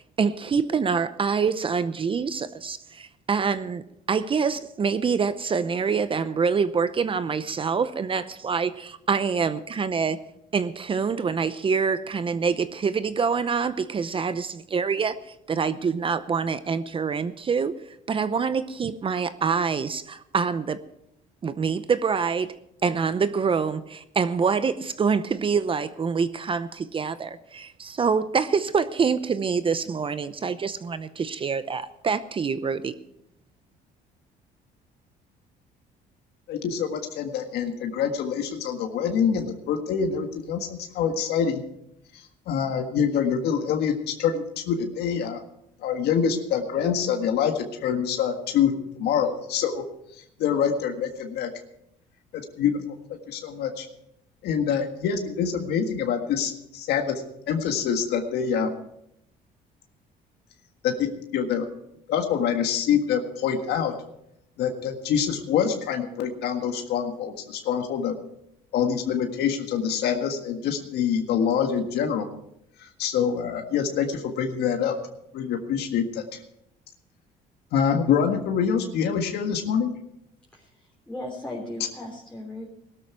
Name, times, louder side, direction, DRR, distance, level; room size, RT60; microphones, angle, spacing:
voice 1, 0.2-10.2 10.5-15.2 15.5-17.8 18.1-20.8 21.4-22.5 22.8-33.0, right 5 dB, 30° right, 13 dB, 0.7 m, -26 dB
voice 2, 36.5-41.6 42.1-45.4 45.8-49.8 50.1-51.5 52.3-52.7 53.3-53.9 54.4-58.7 60.8-61.7 62.1-63.9 64.6-68.2 68.7-72.3 73.0-75.0 75.3-76.4 77.7-79.9, left 7 dB, 80° left, 4 dB, 1.7 m, -25 dB
voice 3, 80.5-82.7, left 1 dB, 5° left, -4 dB, 3.5 m, -37 dB
17.0 x 13.0 x 4.7 m, 0.77 s
cardioid pair, 110°, 17 cm